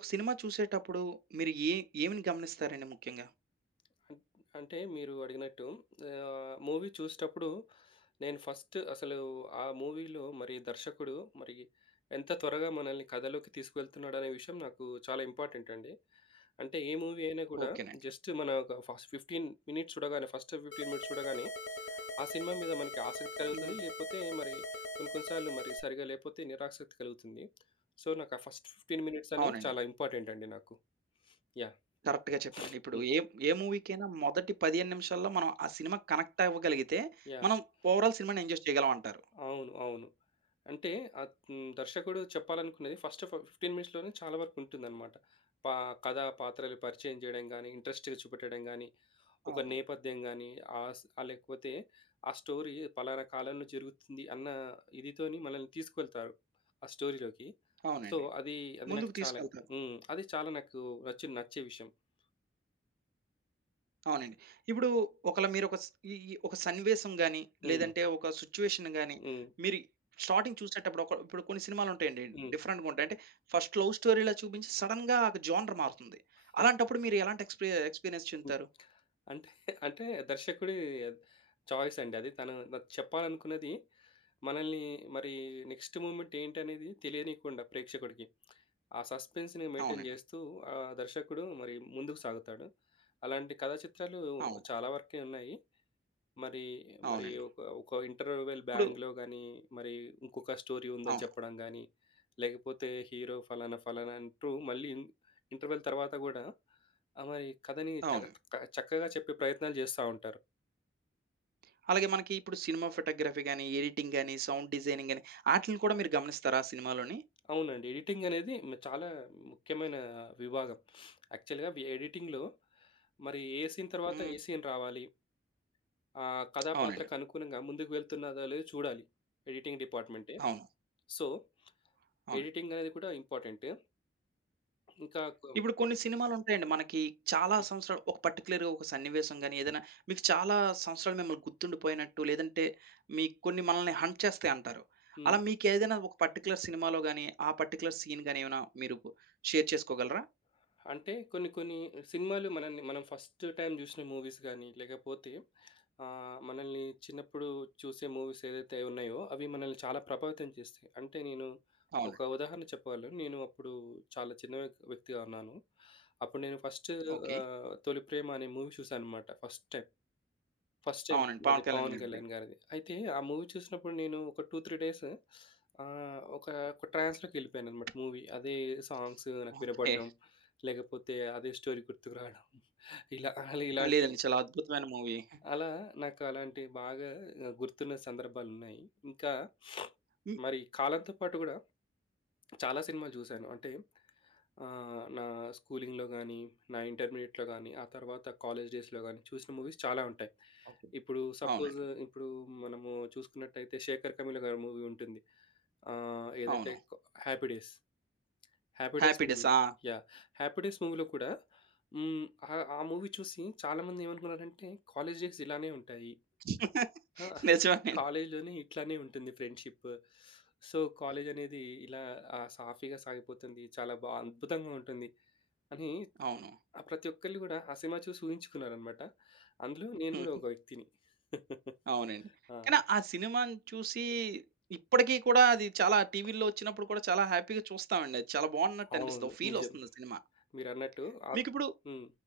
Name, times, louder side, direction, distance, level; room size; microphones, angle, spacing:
voice 1, 0.0-3.3 17.6-17.9 23.5-23.7 29.4-29.7 32.1-37.1 37.4-39.2 49.5-49.6 57.8-58.1 58.9-59.6 64.1-69.2 69.6-69.8 70.2-76.2 76.5-78.7 89.8-90.0 94.4-94.6 97.0-97.4 98.7-98.9 101.1-101.2 108.0-108.3 111.9-117.2 124.1-124.4 126.7-127.0 130.4-130.7 132.3-132.4 135.6-144.8 145.2-149.0 149.4-150.3 161.9-162.2 167.1-167.4 171.1-172.0 179.5-180.0 183.8-185.2 190.3-190.4 200.8-200.9 201.4-201.7 206.5-206.8 209.0-209.7 216.4-216.9 217.2-218.0 226.2-226.6 230.1-230.3 231.9-232.2 232.7-234.4 234.7-240.2 241.3-241.7, right 5 dB, 60° right, 0.4 m, -32 dB
voice 2, 4.5-11.7 12.1-16.0 16.3-21.5 21.8-24.6 25.0-27.5 28.0-30.6 31.6-31.8 32.5-33.0 37.3-37.5 39.4-40.1 40.7-45.1 45.6-48.9 49.5-56.3 56.8-57.5 58.1-61.9 67.6-67.9 69.2-69.5 72.3-72.6 78.4-78.5 79.3-84.1 84.4-88.3 88.9-92.7 93.2-95.6 96.4-101.9 102.4-105.1 105.5-106.5 107.2-110.4 117.5-122.9 123.2-125.1 126.1-129.0 129.5-130.4 131.1-131.4 132.3-133.8 135.0-135.6 145.2-145.4 150.8-161.6 162.0-169.9 170.8-180.1 180.6-182.4 182.8-184.1 185.4-189.9 190.4-191.6 192.6-193.8 194.6-205.5 205.8-206.8 207.1-207.8 208.8-209.5 209.8-211.6 211.9-216.2 217.2-217.5 218.0-225.1 225.7-226.1 226.7-230.8 231.3-231.7 232.5-232.7 238.9-239.8 240.5-241.4 241.9-242.1, left 3 dB, 30° left, 0.3 m, -40 dB
sound 1, 20.7-25.8, left 1 dB, 85° left, 0.6 m, -41 dB
5.4 x 3.3 x 2.3 m
head